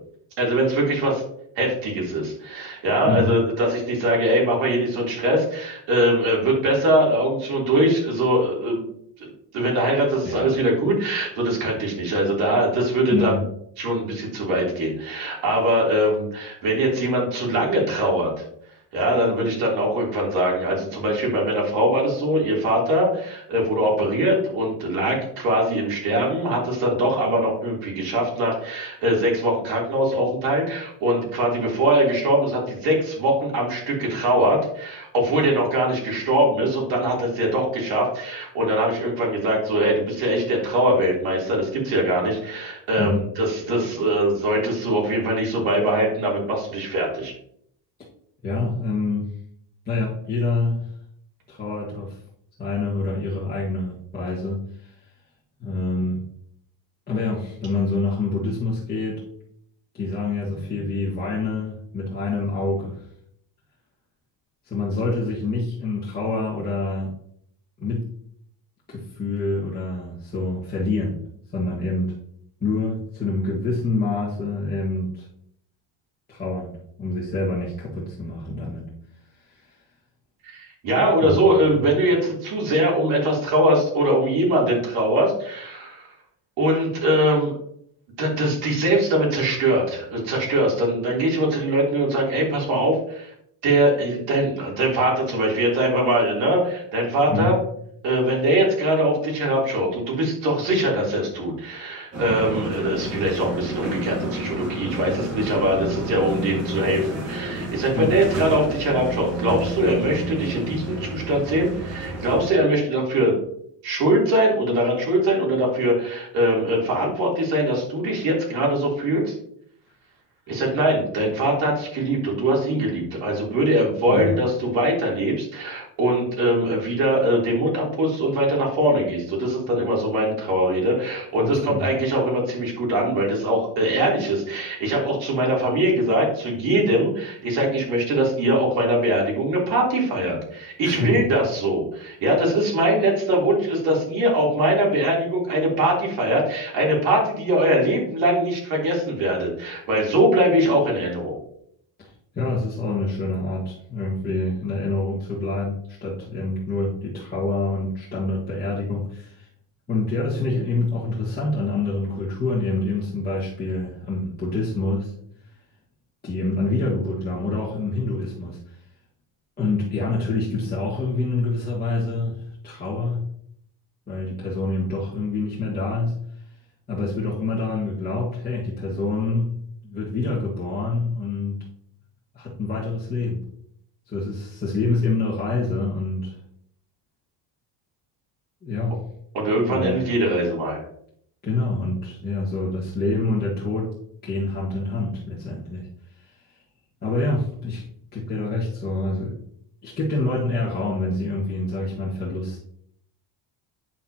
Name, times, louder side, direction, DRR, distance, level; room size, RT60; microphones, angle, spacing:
voice 1, 0.4-1.2 1.6-8.8 9.2-9.3 9.5-13.4 13.8-18.3 18.9-47.3 80.4-86.0 86.6-87.5 88.2-93.3 93.6-97.6 98.0-113.4 113.8-119.3 120.5-151.4 189.3-190.8, right 1 dB, 80° right, -3 dB, 3.4 m, -22 dB
voice 2, 3.0-3.3 10.2-10.5 13.1-13.4 43.0-43.3 48.4-49.3 49.9-50.9 51.5-52.2 52.6-54.9 55.6-56.2 57.1-59.2 59.9-63.0 64.6-67.1 67.8-68.1 68.9-71.2 71.5-72.2 72.6-75.3 76.3-76.7 77.0-78.9 79.5-79.7 81.2-81.4 81.7-81.8 97.3-97.5 107.9-108.1 124.1-124.3 131.4-131.8 140.8-141.3 152.0-152.1 152.3-159.5 159.9-165.1 166.2-168.8 169.6-173.3 174.1-176.2 176.9-179.5 179.8-181.6 182.3-183.4 184.1-186.3 188.6-189.0 189.4-190.1 191.4-193.9 194.2-195.9 196.2-196.3 197.0-197.8 198.1-199.4 199.8-202.6, left 3 dB, 20° left, -7 dB, 1.7 m, -26 dB
sound 1, 102.1-112.5, right 1 dB, 35° right, 2.3 m, -30 dB
8.9 x 7.3 x 2.9 m, 0.67 s
cardioid pair, 165°, 43 cm